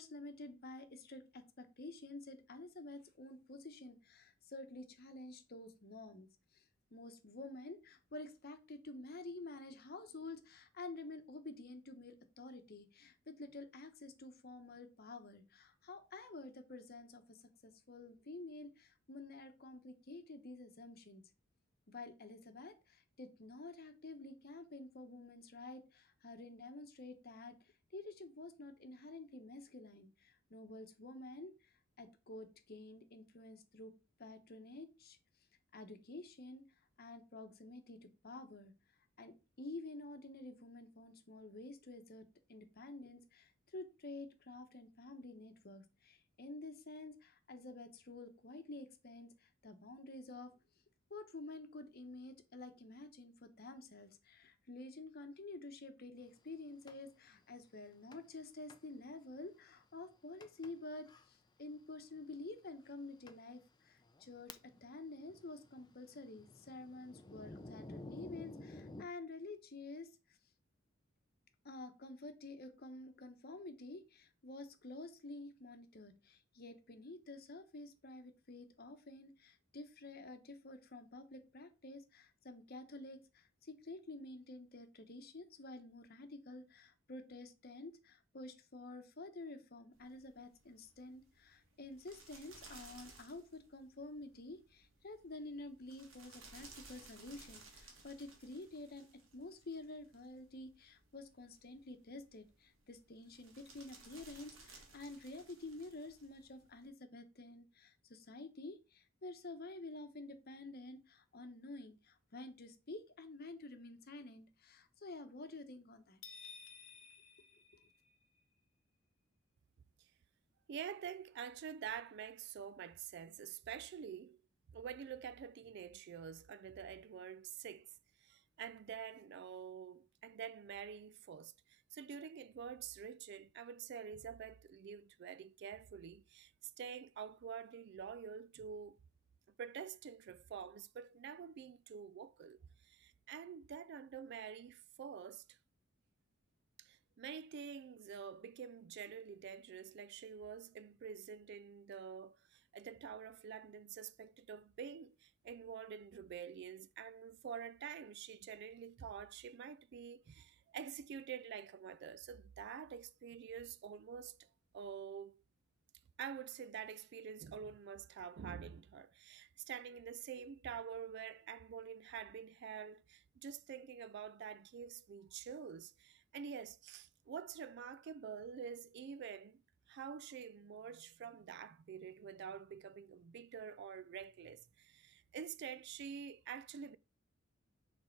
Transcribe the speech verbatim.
limited by strict expectations, yet Elizabeth's own position certainly challenged those norms. Most women were expected to marry, manage households, and remain obedient to male authority with little access to formal power. However, the presence of a successful female monarch complicated these assumptions. While Elizabeth did not actively campaign for women's rights, her reign demonstrated that leadership was not inherently masculine. Nobles women at court gained influence through patronage, education, and proximity to power, and even ordinary women found small ways to assert independence through trade, craft, and family networks. In this sense, Elizabeth's rule quietly expands the boundaries of what women could image like imagine for themselves. Religion continued to shape daily experiences as well, not just as the level of policy but in personal belief and community life. Church attendance was compulsory, sermons were central events, and religious uh, comforti- uh, com- conformity was closely monitored. Yet, beneath the surface, private faith often differ- uh, differed from public practice. Some Catholics secretly maintained their traditions, while more radical Protestants pushed for further reform. Elizabeth's instant insistence on outward conformity rather than inner belief was a practical solution, but it created an atmosphere where loyalty was constantly tested. This tension between appearance and reality mirrors much of Elizabethan society, where survival of independent on knowing when to speak and when to remain silent. So, yeah, what do you think on that? Yeah, I think actually that makes so much sense, especially when you look at her teenage years under the Edward sixth, and then uh, and then Mary first. So during Edward's reign, I would say Elizabeth lived very carefully, staying outwardly loyal to Protestant reforms, but never being too vocal. And then under Mary first, many things uh, became genuinely dangerous, like she was imprisoned in the at the Tower of London, suspected of being involved in rebellions, and for a time she genuinely thought she might be executed like her mother. So that experience almost uh, I would say that experience alone must have hardened her. Standing in the same tower where Anne Boleyn had been held, just thinking about that gives me chills. And yes, what's remarkable is even how she emerged from that period without becoming bitter or reckless. Instead, she actually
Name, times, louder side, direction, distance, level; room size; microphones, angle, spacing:
voice 1, 0.0-21.2 21.9-33.9 34.2-35.2 35.7-36.6 37.0-38.7 39.2-50.5 51.1-70.1 71.6-99.1 99.3-116.2, left 2 dB, 50° left, 0.9 m, -50 dB
Thunder, 56.9-57.0 58.1-58.4 58.7-58.8 59.4-59.5 60.4-60.7 61.1-61.3 62.2-62.3 62.9-63.0 63.3-63.4 64.0-64.9 65.2-69.0, left 2 dB, 20° left, 0.5 m, -52 dB
sound 1, 89.9-106.9, right 3 dB, 70° right, 1.7 m, -60 dB
sound 2, 116.2-118.4, left 6 dB, 70° left, 1.0 m, -55 dB
voice 2, 120.7-124.4 124.7-127.9 128.2-136.5 136.8-139.0 139.6-142.6 142.8-145.6 146.8-164.5 164.7-165.4 166.2-179.6 179.9-187.0, right 7 dB, 55° right, 0.3 m, -47 dB
6.6 x 3.4 x 4.5 m
head